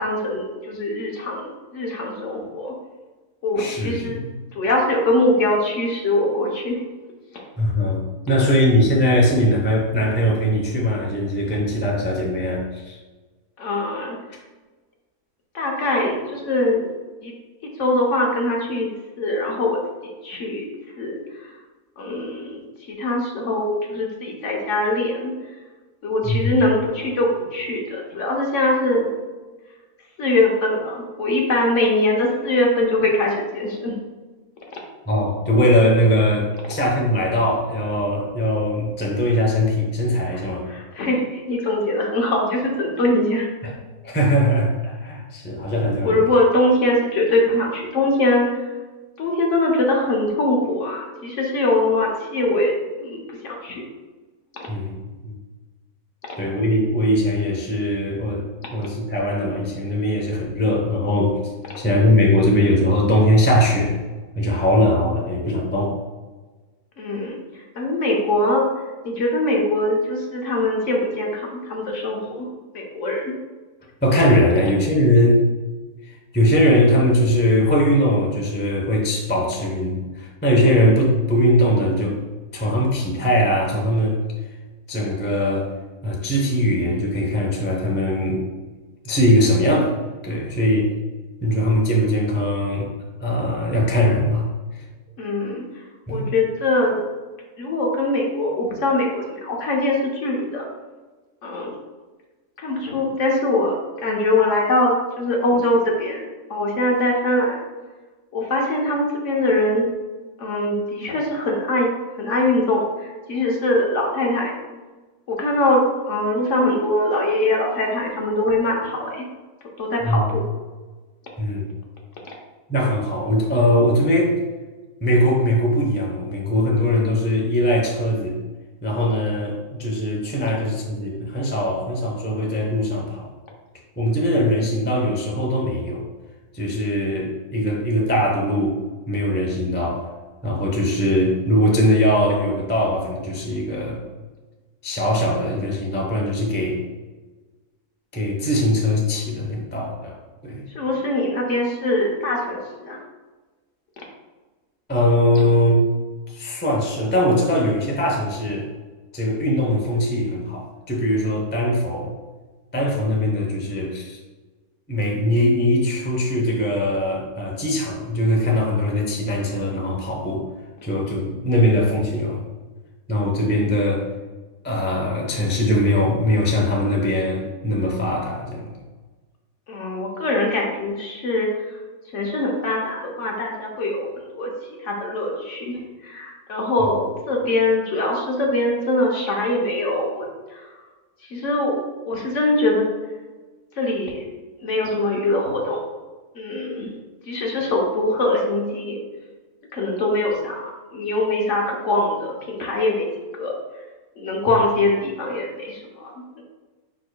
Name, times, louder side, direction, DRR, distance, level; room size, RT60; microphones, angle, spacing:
voice 1, 0.0-2.7 3.4-4.2 4.5-6.8 13.6-14.2 15.5-16.9 17.2-17.3 17.8-18.9 19.2-19.8 20.2-20.7 21.0-21.5 22.0-22.6 22.9-25.3 26.0-29.1 30.2-34.0 40.3-43.5 46.0-48.7 49.2-52.7 53.0-53.8 67.0-67.4 67.8-68.7 69.0-72.5 72.7-73.2 95.2-95.6 96.1-97.0 97.6-100.6 101.4-101.7 102.6-106.2 106.5-107.6 108.3-109.9 110.4-111.9 112.2-114.5 115.3-119.2 119.8-120.4 150.7-153.0 179.7-181.5 182.1-184.1 184.3-184.5 184.8-190.3 190.5-190.7 191.3-192.9 193.8-194.3 194.6-195.8 196.3-196.9 197.3-199.0 199.7-203.1 203.4-203.5 204.2-206.4, left 2 dB, 60° left, -1 dB, 1.1 m, -22 dB
voice 2, 3.6-4.4 7.6-13.0 26.2-26.5 35.1-40.7 43.6-43.7 44.0-46.2 54.7-54.9 55.2-55.3 56.4-58.5 58.7-64.0 64.3-66.0 74.0-75.4 76.0-82.2 82.5-84.2 84.9-85.7 86.0-88.4 89.0-90.0 90.2-90.9 91.4-92.9 93.2-94.8 96.1-96.3 120.0-120.3 121.4-121.7 122.7-124.4 125.0-128.4 128.8-133.3 134.0-136.0 136.5-138.8 139.1-140.1 140.4-144.0 144.8-146.8 148.1-150.2 150.4-150.6 154.9-155.8 156.3-158.7 159.1-162.1 162.7-164.2 164.9-170.5 170.8-172.4 173.1-174.1 174.6-178.7, left 1 dB, 15° left, -2 dB, 0.4 m, -20 dB
5.1 x 4.7 x 2.2 m, 1.3 s
omnidirectional pair, 1.6 m